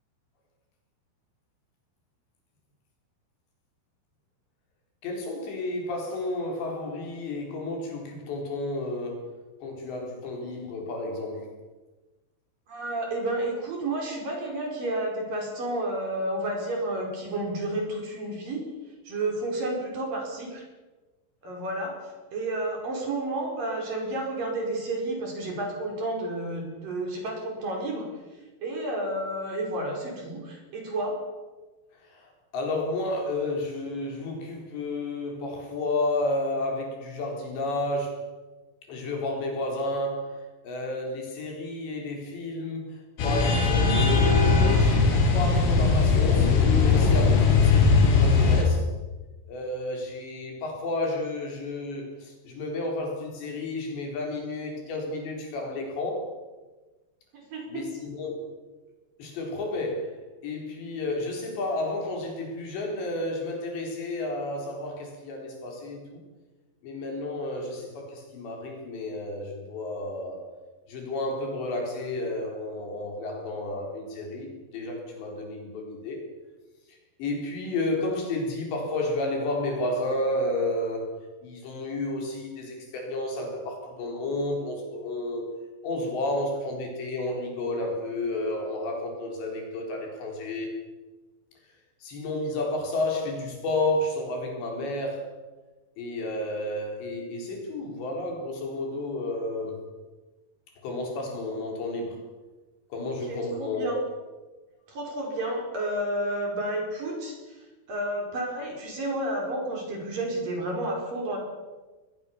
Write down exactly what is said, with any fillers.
Quels sont tes passe-temps, heu, favoris et comment tu occupes ton temps, heu, quand tu as du temps libre, par exemple? Heu et ben, écoute, moi, je suis pas quelqu'un qui a des passe-temps, heu, on va dire, heu, qui vont durer toute une vie. Je fonctionne plutôt par cycle, heu, voilà. Et heu, en ce moment, bah, j'aime bien regarder des séries parce que j'ai pas trop le temps de de j'ai pas trop de temps libre et heu et voilà, c'est tout. Et toi? Alors moi, heu, je je m'occupe, heu, parfois, heu, avec du jardinage, je vais voir mes voisins, heu, les séries et les films, par exemple, heu, j'ai pas trop la patience, mais s'il y a beaucoup de séries qui m'intéressent, heu, j'ai parfois je je je me mets en face d'une série, je mets vingt minutes, quinze minutes, je ferme l'écran, mais sinon je te promets. Et puis, heu, je sais pas, avant quand j'étais plus jeune, heu, je m'intéressais à savoir qu'est-ce qui allait se passer et tout. Mais maintenant, heu, je sais pas qu'est-ce qui m'arrive, mais heu, je dois je dois un peu me relaxer, heu, en en regardant, heu, une série. Déjà que tu m'as donné une bonne idée. Et puis, heu, comme je t'ai dit, parfois je vais aller voir mes voisins, heu, ils ont eu aussi des expériences un peu partout dans le monde. On se on on se voit, on se prend des thés, on rigole un peu, heu, on raconte nos anecdotes à l'étranger. Sinon, mis à part ça, je fais du sport, je sors avec ma mère et heu et et c'est tout. Voilà, grosso modo, heu, comment se passe mon mon temps libre. Comment OK, j'occupe trop mon bien, trop, trop bien. Heu, ben, écoute, heu, pareil, tu sais, moi, avant, quand j'étais plus jeune, j'étais vraiment à fond dans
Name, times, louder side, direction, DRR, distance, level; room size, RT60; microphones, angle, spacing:
voice 1, 5.0-9.2 9.6-11.5 32.1-38.2 38.9-46.5 46.8-48.9 49.5-56.3 57.7-58.4 59.2-66.2 66.8-70.4 70.9-76.3 77.2-81.2 81.4-85.5 85.8-90.7 92.0-95.3 96.0-99.8 100.8-102.2 102.9-103.9, left 2 dB, 60° left, 2 dB, 6.1 m, -31 dB
voice 2, 12.7-18.6 19.0-20.6 21.4-28.1 28.6-31.2 57.3-57.9 103.2-104.0 104.9-107.6 107.9-111.4, right 1 dB, 45° right, 0 dB, 6.1 m, -31 dB
sound 1, 43.2-48.6, left 4 dB, 90° left, 6.6 m, -20 dB
21.5 x 20.5 x 7.0 m, 1.2 s
omnidirectional pair, 5.7 m